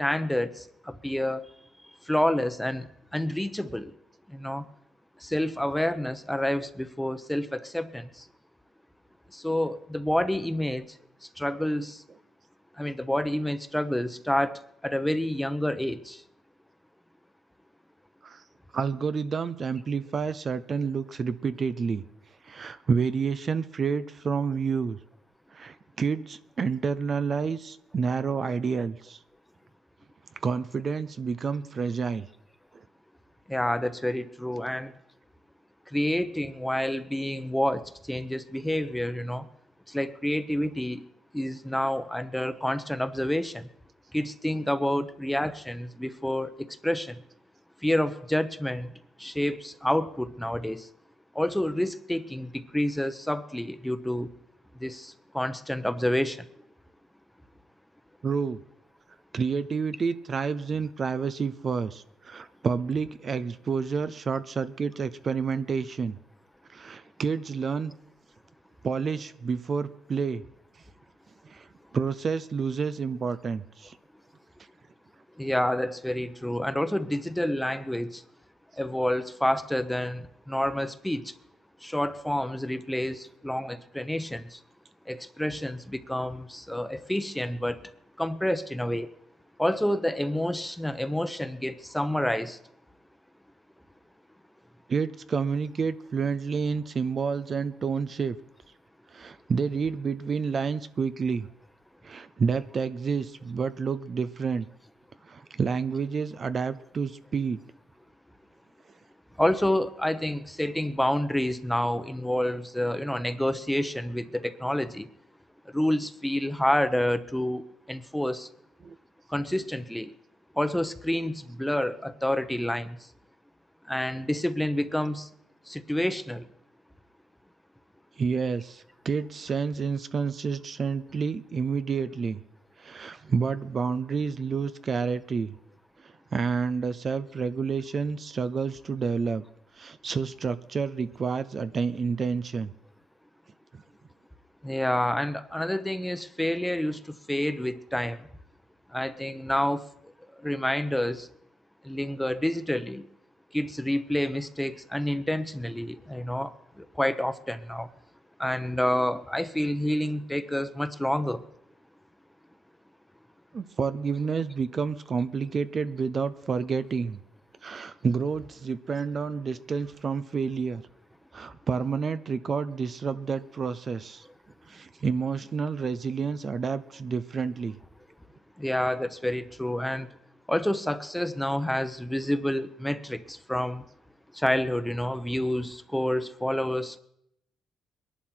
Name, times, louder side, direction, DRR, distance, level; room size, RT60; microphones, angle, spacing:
voice 1, 0.0-1.5 2.1-3.9 4.3-4.6 5.2-8.1 9.3-10.9 11.4-12.0 12.8-16.2 33.5-34.9 35.9-39.5 39.9-41.0 41.3-43.6 44.1-47.2 47.8-48.9 49.2-50.9 51.3-54.3 54.8-56.4 75.4-78.2 78.8-81.3 81.8-84.6 85.1-87.8 88.2-89.1 89.6-92.6 109.4-115.1 115.7-118.5 119.3-120.1 120.6-123.0 123.9-125.3 125.7-126.5 144.6-147.0 147.3-148.2 148.9-149.8 150.4-151.3 151.8-153.1 153.5-157.9 158.4-161.4 178.6-180.1 180.5-183.8 184.3-187.0, left 1 dB, 5° left, 12 dB, 1.0 m, -28 dB
voice 2, 18.7-22.0 22.4-25.0 25.5-29.2 30.4-32.3 45.0-45.1 58.2-58.6 59.3-66.2 66.7-67.9 68.8-70.4 71.5-71.7 71.9-74.0 94.9-98.4 99.1-101.5 102.0-104.7 105.3-107.6 118.8-119.0 128.2-132.4 132.8-135.5 136.0-139.4 139.7-142.7 143.7-143.8 163.5-167.2 167.6-170.8 171.3-174.2 174.7-177.8, right 5 dB, 45° right, 13 dB, 0.6 m, -29 dB
21.5 x 11.5 x 4.6 m, 0.76 s
cardioid pair, 90°, 0 cm